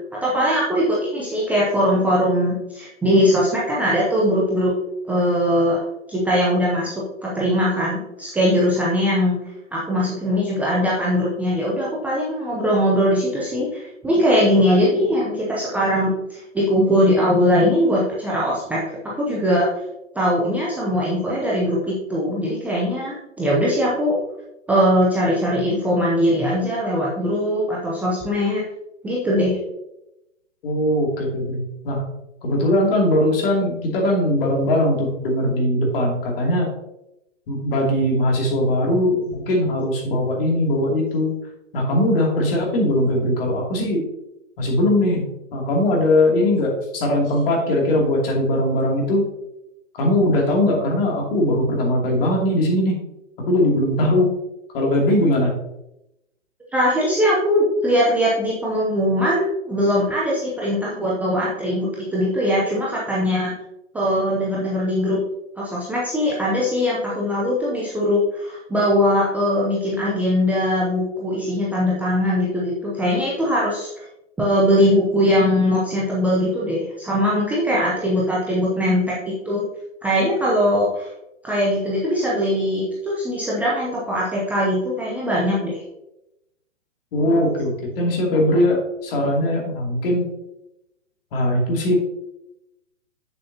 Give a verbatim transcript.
Atau paling aku ikut ini sih, kayak forum-forum di sosmed kan ada tuh grup-grup, eee, kita yang udah masuk keterima kan, terus kayak jurusannya yang aku masukin ini juga ada kan grupnya, ya udah aku paling ngobrol-ngobrol di situ sih. Ini kayak gini aja nih yang kita sekarang dikumpul di aula ini buat acara ospek, aku juga taunya semua infonya dari grup itu. Jadi kayaknya ya udah sih aku, eee, cari-cari info mandiri aja lewat grup atau sosmed, gitu deh. Oh, oke oke oke. Nah, kebetulan kan barusan kita kan bareng-bareng tuh dengar di depan. Katanya m- bagi mahasiswa baru mungkin harus bawa ini, bawa itu. Nah, kamu udah persiapin belum, Febri? Kalau aku sih masih belum nih. Nah, kamu ada ini nggak saran tempat kira-kira buat cari barang-barang itu? Kamu udah tahu nggak? Karena aku baru pertama kali banget nih di sini nih. Aku jadi belum tahu. Kalau Febri gimana? Terakhir sih aku lihat-lihat di pengumuman belum ada sih perintah buat bawa atribut gitu-gitu ya. Cuma katanya eh, denger-denger di grup eh, sosmed sih ada sih yang tahun lalu tuh disuruh bawa eh, bikin agenda buku isinya tanda tangan gitu-gitu. Kayaknya itu harus eh, beli buku yang notesnya tebal gitu deh. Sama mungkin kayak atribut-atribut nempel itu. Kayaknya kalau kayak gitu-gitu bisa beli di itu tuh di seberang yang toko A T K gitu kayaknya banyak deh. Oh, oke oke. Thanks ya Febri ya sarannya ya. Nah, mungkin ah, itu sih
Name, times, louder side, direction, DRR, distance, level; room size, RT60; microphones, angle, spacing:
voice 1, 0.2-4.7 5.1-5.8 6.1-9.4 9.7-19.7 20.1-24.2 24.7-28.6 29.0-29.6 56.7-63.5 63.9-65.2 65.6-74.1 74.4-79.6 80.0-81.1 81.4-85.8, equal, 5° right, -6 dB, 0.6 m, -21 dB
voice 2, 30.6-32.0 32.4-36.7 37.5-41.4 41.7-44.1 44.6-45.3 45.5-49.2 49.9-53.0 53.5-54.3 54.7-55.5 87.1-90.3 91.3-92.0, left 1 dB, 45° left, -1 dB, 2.7 m, -20 dB
7.7 x 6.8 x 2.8 m, 0.87 s
hypercardioid pair, 135°, 38 cm